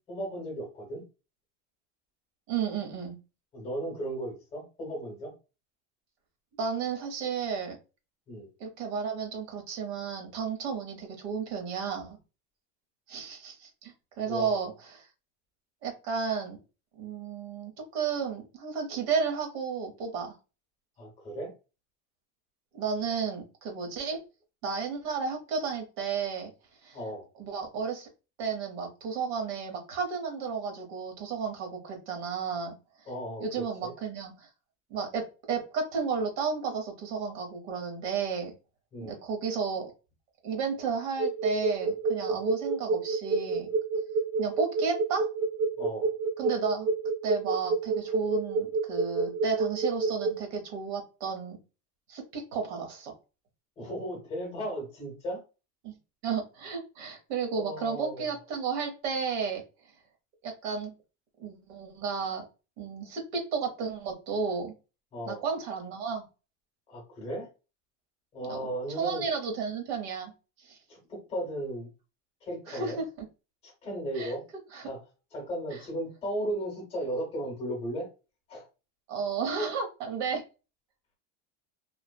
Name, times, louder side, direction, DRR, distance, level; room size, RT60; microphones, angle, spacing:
voice 1, 0.1-1.0 3.5-5.3 8.3-8.5 14.3-14.7 21.0-21.5 26.9-27.3 33.1-33.9 38.9-39.2 45.8-46.1 53.8-55.4 57.6-58.3 65.1-65.4 66.9-67.5 68.3-69.2 70.9-71.9 72.4-73.0 73.6-74.4 74.8-75.0 75.3-78.1 78.5-78.7, right 1 dB, 15° left, -1 dB, 0.9 m, -36 dB
voice 2, 2.5-3.2 6.6-7.8 8.6-12.2 13.1-15.0 15.8-16.6 17.0-20.3 22.7-24.2 24.6-26.5 26.8-27.0 27.4-28.1 28.4-32.7 33.4-34.5 34.9-38.5 39.0-39.9 40.4-43.7 44.4-45.3 46.4-46.9 47.2-51.6 52.1-53.1 55.8-55.9 56.2-59.6 60.4-60.9 61.4-62.4 62.8-64.7 65.3-66.2 68.5-70.3 70.6-70.8 72.7-73.0 74.1-74.3 74.7-74.9 79.1-80.4, right 5 dB, 60° right, 4 dB, 0.9 m, -33 dB
sound 1, 41.2-50.3, right 4 dB, 40° right, 0.4 m, -28 dB
3.1 x 2.0 x 2.2 m, 0.31 s
cardioid pair, 180°, 36 cm